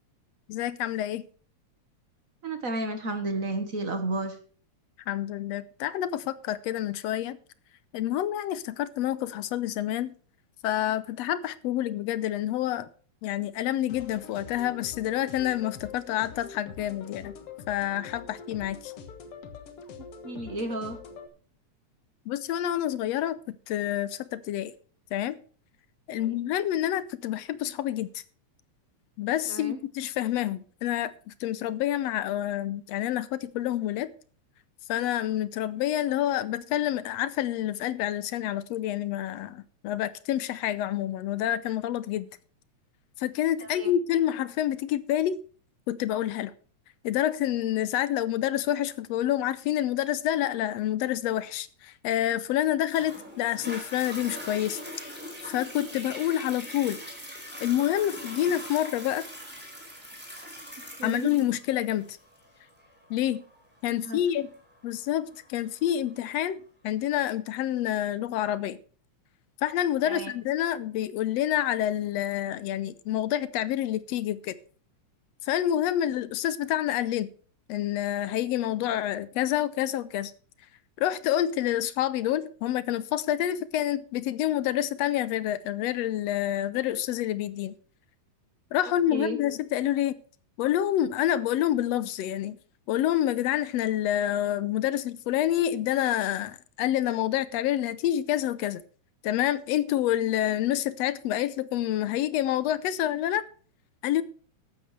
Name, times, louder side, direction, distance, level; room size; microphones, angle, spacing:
voice 1, 0.5-1.2 5.1-7.4 7.9-10.1 10.6-12.9 13.2-17.3 17.7-18.9 22.3-24.7 25.1-25.4 26.1-28.1 29.2-34.1 34.9-42.3 43.2-45.4 45.9-46.5 47.0-54.8 55.4-57.0 57.6-59.3 61.0-62.2 63.1-63.4 63.8-64.5 64.8-68.8 69.6-74.6 75.4-77.3 77.7-80.3 81.0-87.8 88.7-90.2 90.6-92.6 92.9-98.8 99.2-103.4 104.0-104.2, left 12 dB, 75° left, 1.7 m, -28 dB
voice 2, 2.4-4.4 20.0-21.0 26.1-26.4 29.5-29.8 43.6-43.9 61.0-61.3 64.1-64.2 70.0-70.3 89.1-89.4, right 2 dB, 45° right, 1.0 m, -32 dB
sound 1, 13.9-21.3, left 6 dB, 55° left, 2.2 m, -44 dB
Toilet flush, 52.9-65.9 66.5-66.6, equal, 5° right, 4.6 m, -42 dB
14.5 x 12.0 x 3.2 m
omnidirectional pair, 3.3 m